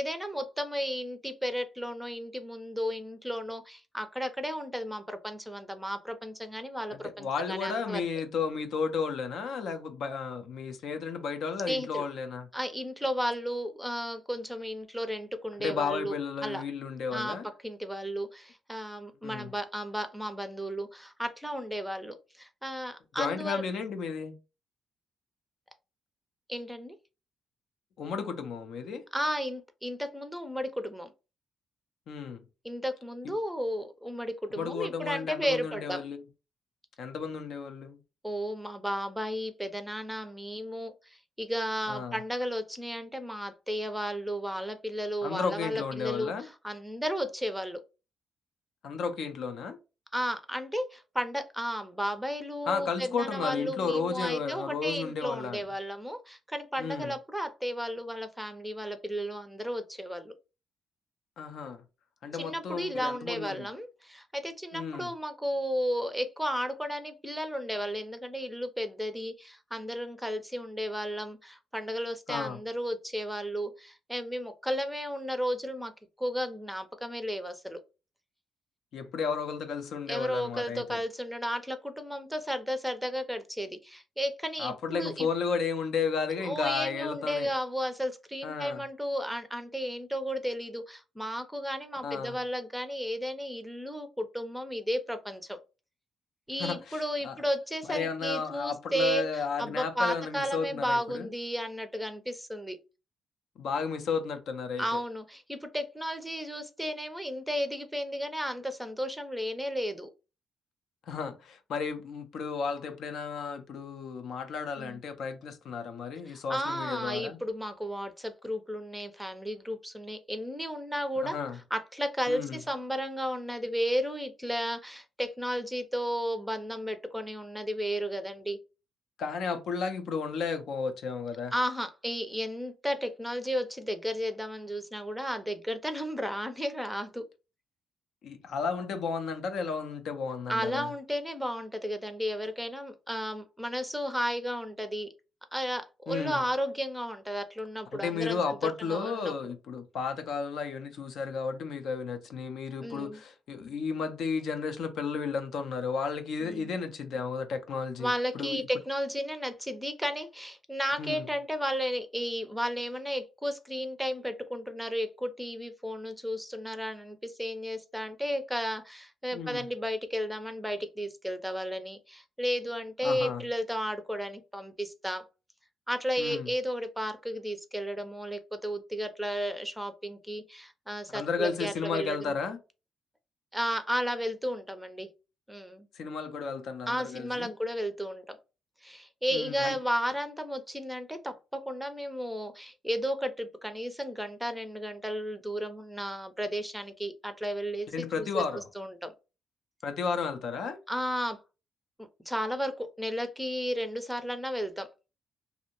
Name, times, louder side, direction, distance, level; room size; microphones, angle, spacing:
voice 1, 0.0-8.0 11.7-12.0 12.5-16.1 16.4-16.6 17.1-17.4 17.6-23.6 26.5-27.0 29.1-31.1 32.6-36.0 38.2-46.3 46.6-47.8 50.1-60.3 62.3-75.9 76.2-77.8 80.1-85.3 86.4-95.6 96.5-99.2 99.6-102.8 104.8-110.1 114.8-115.0 116.3-121.4 121.7-128.6 131.5-137.2 140.5-145.1 145.5-148.4 148.9-149.3 152.8-153.2 156.4-156.7 158.0-175.2 175.9-182.4 183.5-185.1 185.5-185.9 186.9-188.4 188.8-198.4 198.8-199.1 200.9-201.4 202.3-204.9, equal, 5° right, 0.5 m, -33 dB
voice 2, 6.9-12.5 15.6-17.5 19.2-19.5 23.2-24.4 28.0-29.1 32.1-32.4 33.2-33.3 34.6-36.2 37.0-38.0 41.9-42.2 45.2-46.5 48.8-49.8 52.7-55.6 56.8-57.1 61.4-61.8 62.2-63.7 64.7-65.1 72.3-72.6 78.9-81.0 84.6-87.5 88.4-88.8 92.0-92.4 96.6-97.4 97.9-101.3 103.6-104.8 111.1-117.4 121.2-121.6 122.3-122.6 129.2-131.5 138.2-140.9 146.1-146.4 147.9-158.1 158.3-158.6 161.0-161.2 169.3-169.7 173.0-173.4 176.2-176.5 181.1-182.6 185.9-187.5 189.3-189.8 197.9-198.7 199.8-200.8, left 5 dB, 70° left, 0.5 m, -33 dB
2.6 x 2.0 x 2.9 m
cardioid pair, 85°, 0 cm